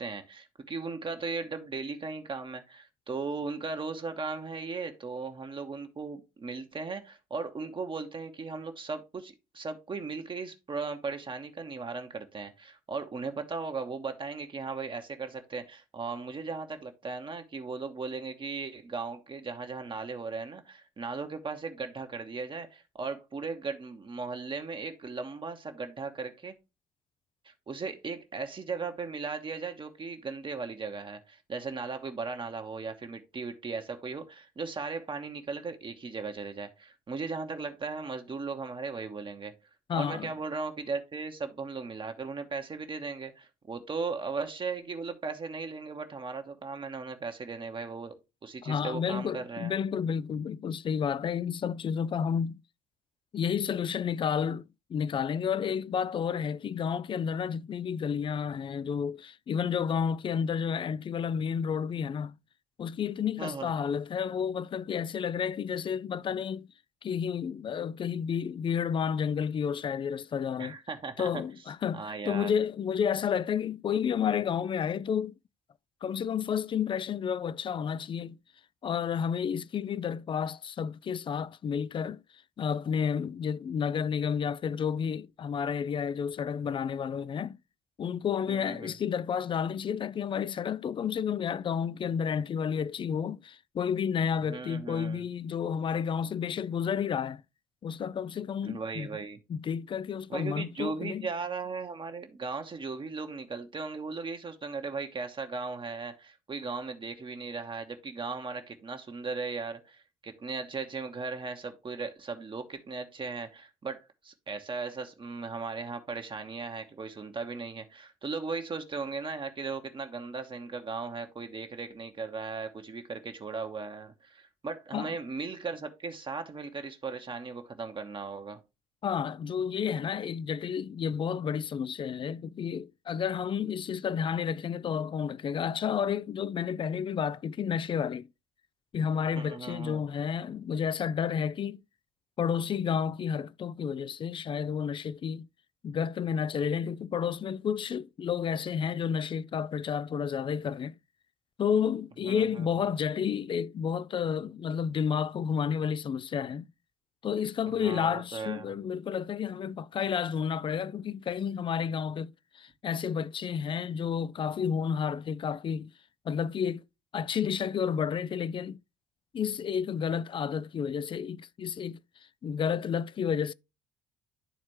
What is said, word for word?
हैं, क्योंकि उनका तो ये डब डेली का ही काम है। तो उनका रोज का काम है ये, तो हम लोग उनको मिलते हैं और उनको बोलते हैं कि हम लोग सब कुछ सब कोई मिलकर इस प्र- परेशानी का निवारण करते हैं। और उन्हें पता होगा, वो बताएंगे कि हाँ भाई ऐसे कर सकते हैं। और मुझे जहाँ तक लगता है ना कि वो लोग बोलेंगे कि गांव के जहाँ जहाँ नाले हो रहे हैं ना, नालों के पास एक गड्ढा कर दिया जाए, और पूरे गड मोहल्ले में एक लंबा सा गड्ढा करके उसे एक ऐसी जगह पे मिला दिया जाए जो कि गंदे वाली जगह है। जैसे नाला कोई बड़ा नाला हो या फिर मिट्टी विट्टी ऐसा कोई हो, जो सारे पानी निकल कर एक ही जगह चले जाए। मुझे जहां तक लगता है मजदूर लोग हमारे वही बोलेंगे। और मैं क्या हाँ, बोल रहा हूँ कि जैसे सब हम लोग मिलाकर उन्हें पैसे भी दे देंगे। वो तो अवश्य है कि वो लोग पैसे नहीं लेंगे, बट हमारा तो काम है ना उन्हें पैसे देने, भाई वो उसी चीज से हाँ, वो काम बिल्कुल कर रहे हैं। बिल्कुल बिल्कुल बिल्कुल सही बात है। इन सब चीजों का हम यही सोल्यूशन निकाल निकालेंगे। और एक बात और है कि गांव के अंदर ना जितनी भी गलियां हैं, जो इवन जो गांव के अंदर जो एंट्री वाला मेन रोड भी है ना, उसकी इतनी हाँ खस्ता हाँ। हालत है। वो मतलब कि ऐसे लग रहा है कि जैसे पता नहीं कहीं अ, कहीं बी, बीहड़बान जंगल की ओर शायद ये रास्ता जा रहा है। तो हाँ तो मुझे यार। मुझे ऐसा लगता है कि कोई भी हमारे गांव में आए तो कम से कम फर्स्ट इम्प्रेशन जो है वो अच्छा होना चाहिए। और हमें इसकी भी दरख्वास्त सबके साथ मिलकर अपने जि- नगर निगम या फिर जो भी हमारा एरिया है, जो सड़क बनाने वालों हैं, उनको हम्म हमें हम्म। इसकी दरख्वास्त डालनी चाहिए, ताकि हमारी सड़क तो कम से कम यार गांव के अंदर एंट्री वाली अच्छी हो। कोई भी नया व्यक्ति, हम्म कोई हम्म। भी जो हमारे गांव से बेशक गुजर ही रहा है, उसका कम से कम वही वही देख करके उसका वही, क्योंकि मन तो जो भी खिले। जा रहा है हमारे गांव से, जो भी लोग निकलते होंगे, वो लोग यही सोचते होंगे, अरे भाई कैसा गांव है, कोई गांव में देख भी नहीं रहा है, जबकि गांव हमारा कितना सुंदर है यार। कितने अच्छे अच्छे घर हैं, सब कोई रह- सब लोग कितने अच्छे हैं। बट ऐसा ऐसा हम्म, हमारे यहाँ परेशानियां हैं कि कोई सुनता भी नहीं है। तो लोग वही सोचते होंगे ना यार कि देखो कितना गंदा सा इनका गांव है, कोई देख रेख नहीं कर रहा है, कुछ भी करके छोड़ा हुआ है। बट हमें हाँ, मिलकर, सबके साथ मिलकर इस परेशानी को खत्म करना होगा। हाँ, जो ये है ना एक जटिल, ये बहुत बड़ी समस्या है, क्योंकि अगर हम इस चीज का ध्यान नहीं रखेंगे तो और कौन रखेगा। अच्छा, और एक जो मैंने पहले भी बात की थी, नशे वाली, कि हमारे हम्म बच्चे हम्म जो हैं, मुझे ऐसा डर है कि पड़ोसी गांव की हरकतों की वजह से शायद वो नशे की गर्त में ना चले जाएं, क्योंकि पड़ोस में कुछ लोग ऐसे हैं जो नशे का प्रचार थोड़ा ज्यादा ही कर रहे हैं। तो ये हम्म एक हम्म बहुत जटिल, एक बहुत अ, मतलब दिमाग को घुमाने वाली समस्या है। तो इसका कोई हाँ वो इलाज, तो है। मेरे को लगता है कि हमें पक्का इलाज ढूंढना पड़ेगा, क्योंकि कई हमारे गांव के ऐसे बच्चे हैं जो काफी होनहार थे, काफी मतलब कि एक अच्छी दिशा की ओर बढ़ रहे थे, लेकिन इस एक गलत आदत की वजह से, इस इस एक गलत लत की वजह से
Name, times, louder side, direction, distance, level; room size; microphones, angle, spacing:
voice 1, 0.0-26.5 27.4-39.5 39.9-48.1 48.4-49.7 63.4-63.7 70.6-71.4 71.9-72.5 88.5-88.9 94.5-95.2 98.6-99.4 100.3-128.6 139.4-140.0 152.2-152.6 157.8-158.7, right 4 dB, 30° right, 1.0 m, -37 dB
voice 2, 39.9-40.3 48.6-52.6 53.3-62.4 62.8-66.7 67.0-70.8 71.2-75.3 76.0-78.4 78.8-82.2 82.6-87.6 88.0-97.4 97.8-99.1 99.5-101.3 124.9-125.1 129.0-138.3 138.9-141.8 142.4-145.5 145.8-150.9 151.6-156.7 157.2-165.9 166.3-166.8 167.1-168.8 169.3-172.0 172.4-173.5, left 7 dB, 30° left, 0.3 m, -31 dB
11.5 x 4.2 x 3.0 m
figure-of-eight pair, 50°, 18 cm